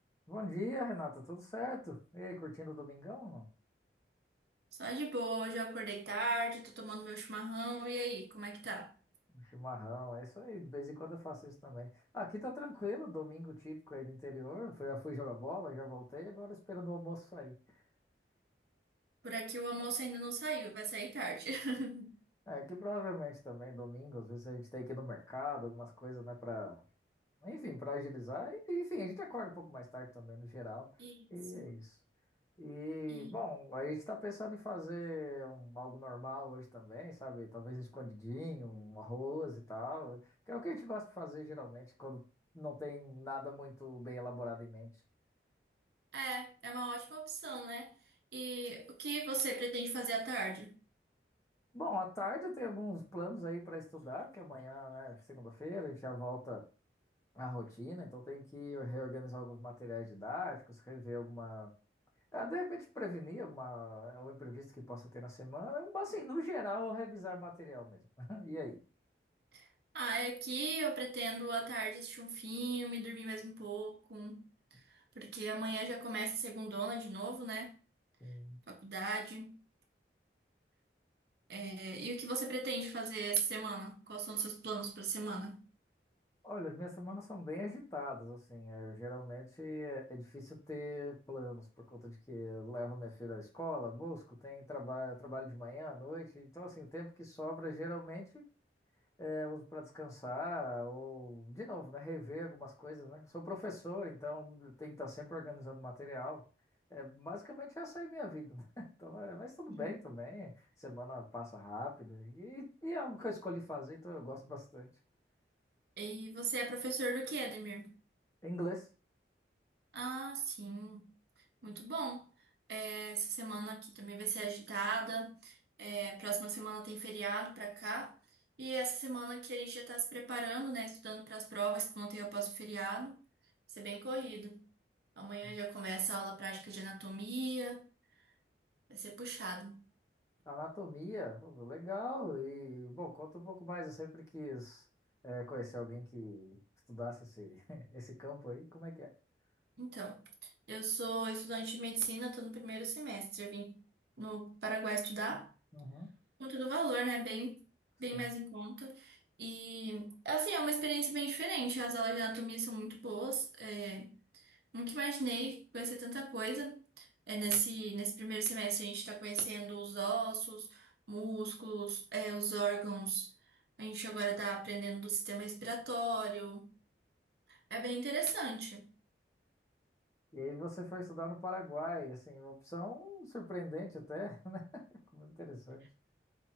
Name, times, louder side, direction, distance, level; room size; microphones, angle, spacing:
voice 1, 0.3-3.5 9.3-11.9 12.1-17.5 22.5-26.8 27.4-30.9 31.3-31.9 32.6-40.2 40.5-42.2 42.5-44.9 51.7-56.6 57.3-61.7 62.3-68.8 78.2-78.6 86.4-91.6 91.9-98.4 99.2-106.4 106.9-110.5 110.8-114.9 118.4-118.9 135.4-135.5 140.5-144.8 145.2-146.6 146.9-149.1 155.7-156.1 158.1-158.2 180.3-184.8 185.1-185.8, left 1 dB, 15° left, 0.9 m, -42 dB
voice 2, 4.7-8.9 19.2-22.2 31.0-31.3 31.5-31.8 33.1-33.3 46.1-47.9 48.3-50.7 69.5-69.7 69.9-74.5 74.7-77.7 78.7-79.6 81.5-85.6 109.7-109.9 116.0-117.9 119.9-121.1 121.6-122.2 122.7-128.1 128.6-133.2 133.7-134.6 135.2-137.8 138.9-139.8 149.8-153.8 154.2-155.5 156.4-157.6 158.0-173.3 173.8-176.7 177.5-178.9, right 3 dB, 65° right, 0.8 m, -38 dB
4.4 x 2.6 x 4.3 m
head